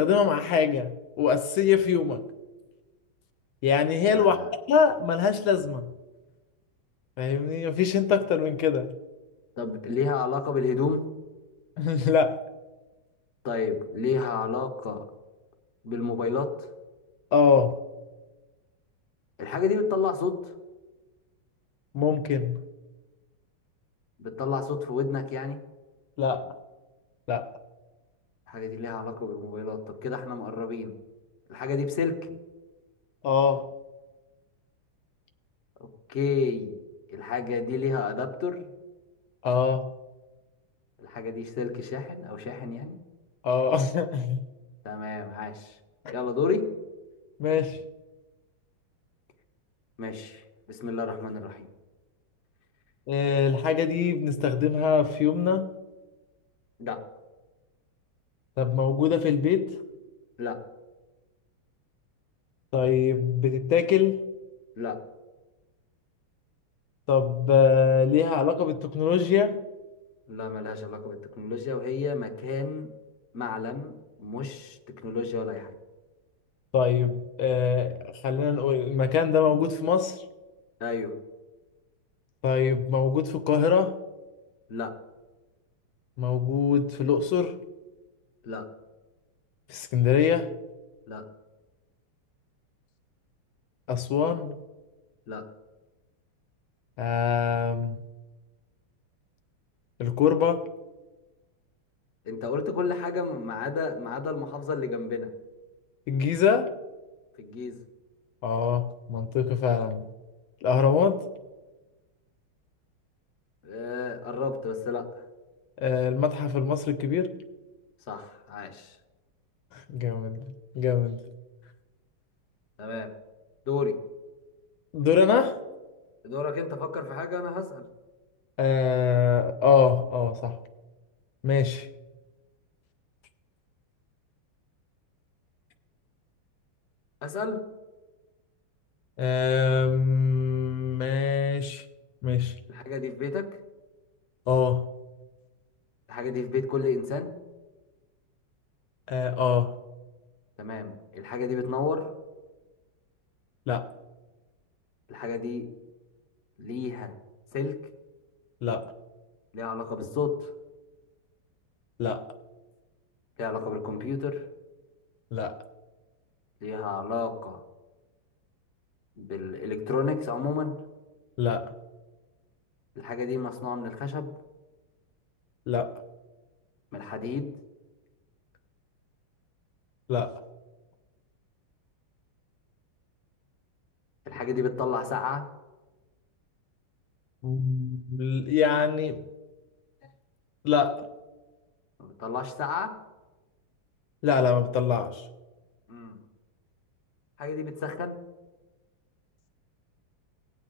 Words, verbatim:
تستخدمها مع حاجة وأساسية في يومك، يعني هي لوحدها ملهاش لازمة. فاهمني؟ مفيش انت اكتر من كده. طب ليها علاقة بالهدوم؟ لا. طيب ليها علاقة بالموبايلات؟ اه. الحاجة دي بتطلع صوت؟ ممكن. بتطلع صوت في ودنك يعني؟ لا لا. الحاجة دي ليها علاقة بالموبايلات، طب كده احنا مقربين. الحاجة دي بسلك؟ اه. اوكي. الحاجة دي ليها ادابتور؟ اه. الحاجة دي سلك شاحن او شاحن يعني؟ اه. تمام عاش. يلا دوري. ماشي ماشي. بسم الله الرحمن الرحيم. آه، الحاجة دي بنستخدمها في يومنا؟ لا. طب موجودة في البيت؟ لا. طيب بتتاكل؟ لا. طب آه، ليها علاقة بالتكنولوجيا؟ لا ملهاش علاقة بالتكنولوجيا، وهي مكان معلم مش تكنولوجيا ولا اي حاجة. طيب آه، خلينا نقول المكان ده موجود في مصر؟ ايوه. طيب موجود في القاهرة؟ لا. موجود في الأقصر؟ لا. في اسكندرية؟ لا. أسوان؟ لا. آم، الكوربة؟ انت قلت كل حاجة ما عدا ما عدا المحافظة اللي جنبنا. الجيزة؟ في الجيزة. اه منطقي فعلا. الأهرامات؟ آه قربت بس لا. آه، المتحف المصري الكبير؟ صح عاش. جامد جامد. تمام دوري. دور أنا؟ دورك انت، فكر في حاجة انا هسأل. اه اه آه، صح. ماشي. اسأل. آم، ماشي ماشي. الحاجة دي في بيتك؟ اه الحاجة دي في بيت كل انسان؟ اه آه. تمام. الحاجة دي بتنور؟ لا الحاجة دي ليها سلك؟ لا ليها علاقة بالصوت؟ لا ليها علاقة بالكمبيوتر؟ لا ليها علاقة بالإلكترونيكس عموما؟ لا الحاجة دي مصنوعة من الخشب؟ لا من الحديد؟ لا الحاجة دي بتطلع سقعة؟ م- يعني لا ما بتطلعش سقعة؟ لا لا ما بتطلعش. مم. الحاجة دي بتسخن؟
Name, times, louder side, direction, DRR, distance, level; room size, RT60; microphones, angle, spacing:
voice 1, 0.0-2.2 3.6-4.4 4.7-5.9 7.2-8.9 11.8-12.4 17.3-17.8 21.9-22.6 26.2-26.5 27.3-27.5 33.2-33.7 39.4-39.9 43.4-44.4 46.0-46.1 47.4-47.8 53.1-55.7 58.6-59.7 62.7-64.2 67.1-69.6 76.7-80.2 82.4-83.9 86.2-87.6 89.7-90.5 93.9-94.5 97.0-98.0 100.0-100.6 106.1-106.7 108.4-110.1 110.6-111.2 115.8-117.3 119.7-120.4 120.7-121.2 124.9-125.6 128.6-130.6 131.4-131.9 139.2-141.8 142.2-142.6 144.5-144.9 149.1-149.7 153.7-153.9 158.6-158.9 162.0-162.2 165.3-165.6 171.4-171.7 175.7-175.9 180.1-180.3 187.4-189.2 190.6-191.0 194.2-195.3, left 7 dB, 75° left, 10 dB, 1.3 m, -24 dB
voice 2, 4.1-4.5 9.6-11.0 13.4-15.0 15.8-16.7 19.4-20.5 24.2-25.6 28.5-31.0 31.5-32.3 36.1-36.8 37.1-38.7 41.0-43.0 44.8-45.8 46.1-46.6 50.0-51.7 56.8-57.0 60.4-60.6 64.8-65.0 70.3-72.9 73.3-74.8 75.0-75.7 80.8-81.2 84.7-84.9 88.4-88.6 91.1-91.2 95.3-95.4 102.3-105.3 107.4-107.8 113.6-115.2 118.1-119.0 122.8-123.1 123.7-123.9 126.2-127.9 137.2-137.6 142.7-143.5 146.1-147.3 150.6-152.1 155.1-155.7 156.6-157.1 157.5-157.7 159.5-160.5 163.4-164.5 166.6-167.6 169.2-170.7 173.0-174.3 176.9-177.5 184.3-185.5 192.0-192.9 195.9-196.2 197.4-198.2, left 5 dB, 50° left, 5 dB, 0.8 m, -31 dB
18.0 x 8.1 x 3.8 m, 1.2 s
omnidirectional pair, 2.4 m